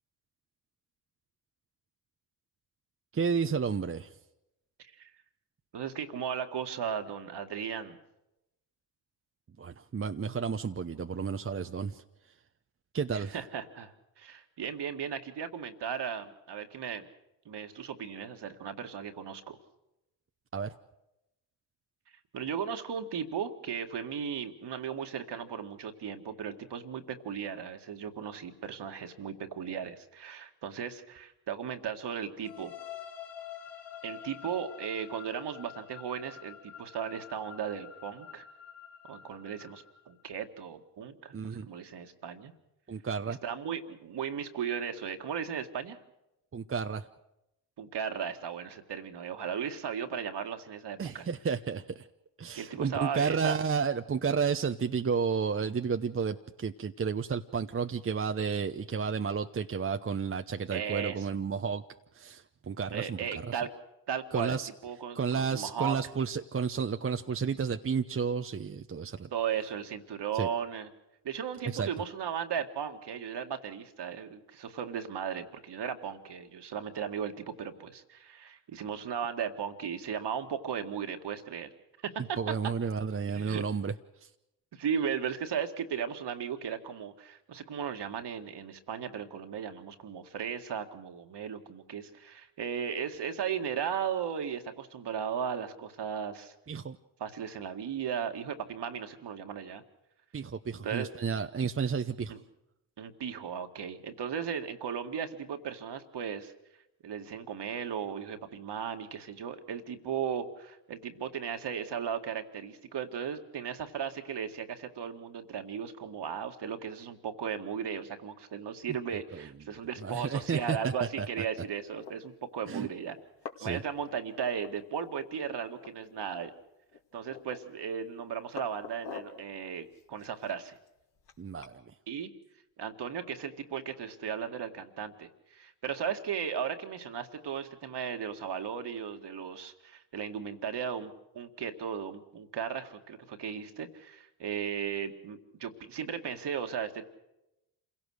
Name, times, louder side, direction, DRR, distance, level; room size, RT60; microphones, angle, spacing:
voice 1, 3.1-4.1 9.6-12.0 12.9-13.3 20.5-20.7 41.3-41.7 42.9-43.4 46.5-47.1 51.0-52.1 52.4-61.8 62.1-63.2 64.3-64.7 65.1-69.3 70.3-70.5 71.7-71.9 82.4-83.9 84.2-84.3 96.7-97.0 100.3-102.3 119.3-119.4 120.0-121.3 122.7-122.9 123.6-123.8 131.4-131.8, right 6 dB, 25° right, 7 dB, 0.9 m, -32 dB
voice 2, 4.8-5.1 5.7-8.0 13.1-17.1 17.5-19.6 22.3-32.7 34.0-38.4 39.0-42.5 43.4-46.0 47.8-51.3 52.6-53.6 60.7-61.3 62.9-63.7 64.1-64.6 64.8-66.0 69.3-70.9 71.2-81.7 82.0-82.4 83.3-83.6 84.7-96.5 97.2-99.8 100.8-101.1 102.3-102.4 103.0-106.5 107.0-123.2 123.6-126.5 127.1-130.8 132.1-132.3 132.8-147.1, right 7 dB, 55° right, 6 dB, 2.1 m, -36 dB
sound 1, 32.4-40.2, left 9 dB, 90° left, 3.1 m, -48 dB
sound 2, 121.8-122.1 122.8-122.9 123.1-123.8 124.0-125.1 125.4-125.5 125.8-126.5 126.9-127.7 128.2-129.4 129.9-131.8, left 6 dB, 55° left, 2.3 m, -46 dB
27.5 x 17.0 x 6.5 m, 0.90 s
hypercardioid pair, 50°, 48 cm